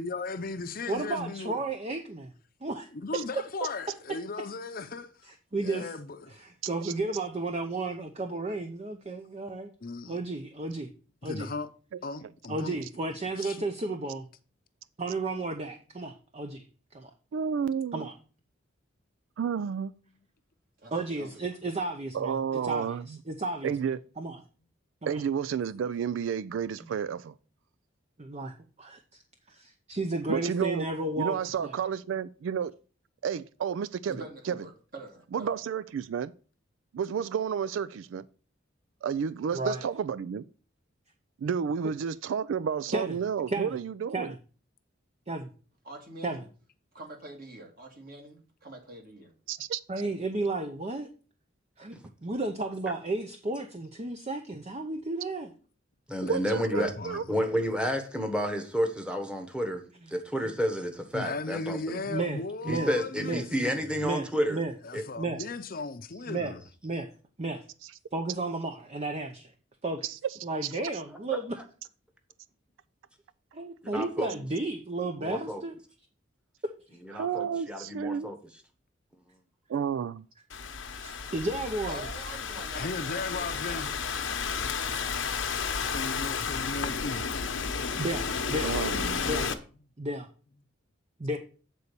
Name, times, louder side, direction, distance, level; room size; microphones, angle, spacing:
voice 1, 0.0-1.6 2.9-5.1 5.6-6.3 9.8-10.2 11.2-11.7 12.0-12.8 13.4-13.6 56.8-57.3 61.1-63.9 64.8-66.6 81.9-82.1 82.7-83.9 85.8-87.4, left 3 dB, 45° left, 0.7 m, -37 dB
voice 2, 0.9-2.3 2.6-2.9 5.5-5.9 6.4-9.7 10.1-10.9 11.2-11.5 12.5-14.2 15.0-16.6 16.9-17.1 17.9-18.1 20.9-23.7 24.2-24.4 25.0-25.2 28.2-29.2 29.5-31.7 39.5-39.8 42.9-43.1 43.5-43.7 44.1-44.4 45.3-45.5 46.2-46.4 49.9-51.1 51.8-55.5 62.1-62.4 62.6-62.9 63.2-63.4 64.0-64.7 65.2-65.4 66.3-66.5 66.8-67.1 67.4-67.7 68.1-69.5 69.8-70.1 70.4-71.6 73.5-75.8 81.0-82.1 87.9-88.7 89.2-89.5 90.0-90.3 91.2-91.4, right 2 dB, 35° right, 0.6 m, -33 dB
voice 3, 17.3-18.1 19.4-19.9 22.1-23.2 23.6-24.0 25.1-27.3 30.3-30.9 31.2-32.7 33.2-34.6 35.3-36.3 36.9-38.2 39.0-40.4 41.4-44.3 49.5-49.8 56.2-57.2 70.0-70.8 77.1-78.3 79.7-80.3 88.6-89.2, right 7 dB, 75° right, 0.3 m, -31 dB
voice 4, 20.8-21.6 34.1-35.5 45.8-46.4 46.9-49.3 81.9-85.6, right 2 dB, 50° right, 2.1 m, -46 dB
voice 5, 56.1-56.9 57.3-59.8 60.1-62.0 62.7-64.6 64.9-65.0 73.8-74.3 75.2-75.6 77.1-78.4, equal, 5° right, 1.1 m, -30 dB
Thunderstorm / Rain, 80.5-89.5, left 5 dB, 85° left, 1.0 m, -32 dB
8.3 x 4.1 x 6.7 m
head